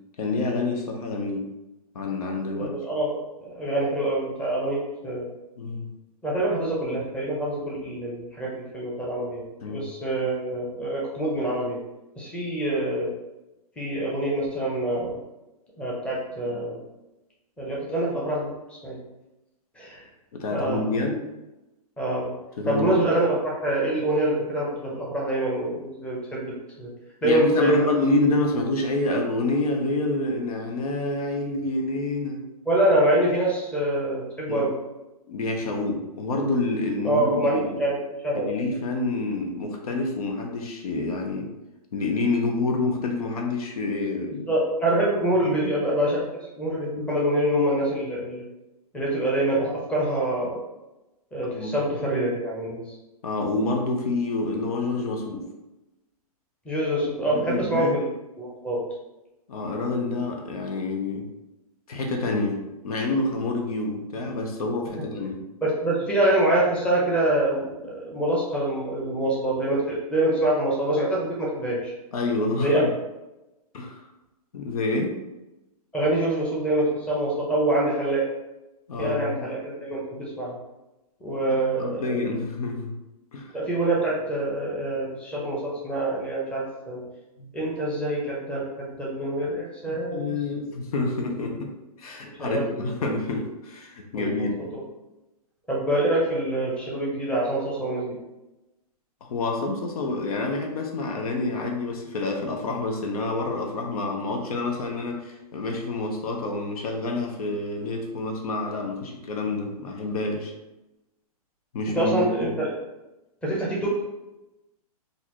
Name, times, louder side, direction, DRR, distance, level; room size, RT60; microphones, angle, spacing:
voice 1, 0.2-1.5 1.9-2.8 5.6-5.9 9.6-9.9 20.3-21.3 22.6-23.0 27.2-32.5 34.5-34.6 35.3-37.8 38.3-41.5 41.9-44.5 45.4-45.7 51.4-51.8 53.2-55.5 57.3-57.9 59.5-61.3 61.9-65.4 72.1-72.9 73.7-74.0 74.5-75.2 78.9-79.4 81.8-83.0 83.3-83.5 87.4-87.5 89.9-91.7 92.0-94.7 99.3-110.5 111.7-112.6, left 2 dB, 70° left, 2 dB, 0.8 m, -28 dB
voice 2, 2.6-5.3 6.2-11.8 12.2-13.1 13.8-15.1 15.8-16.8 17.6-18.5 18.8-19.0 19.7-20.0 20.5-21.0 22.0-22.3 22.7-26.9 27.2-27.9 32.7-34.7 37.0-38.5 44.3-46.3 46.6-48.4 48.9-50.6 51.3-52.9 56.6-58.1 58.4-58.8 65.6-71.9 72.6-72.9 75.9-78.2 79.0-80.6 81.2-82.2 83.5-87.0 87.5-90.3 92.4-92.9 94.1-94.8 95.7-98.2 111.9-112.7 113.4-113.9, right 1 dB, 5° left, -5 dB, 0.8 m, -25 dB
3.9 x 2.6 x 3.0 m, 0.99 s
hypercardioid pair, 145°, 20 cm